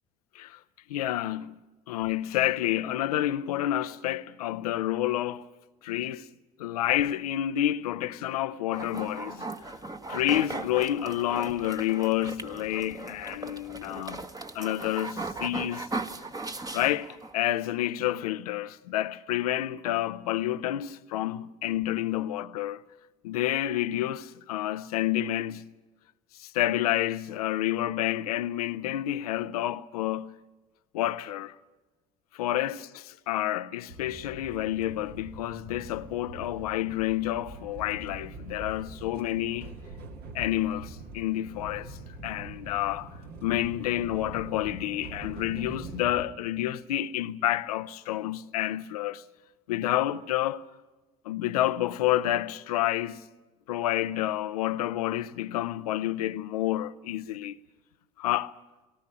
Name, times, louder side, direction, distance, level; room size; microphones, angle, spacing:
voice 1, 0.9-1.6 1.9-5.5 5.8-6.3 6.6-9.5 10.1-14.2 14.5-15.9 16.7-22.8 23.2-25.7 26.3-30.4 30.9-31.6 32.3-39.7 40.3-43.1 43.4-49.2 49.7-50.6 51.2-53.2 53.7-57.6 58.2-58.5, left 13 dB, 80° left, 0.7 m, -29 dB
Swiss Mountain Dog Panting, 8.7-17.3, right 2 dB, 20° right, 1.4 m, -38 dB
sound 1, 33.9-46.3, right 3 dB, 55° right, 2.4 m, -44 dB
19.0 x 18.5 x 8.5 m
hypercardioid pair, 60°, 19 cm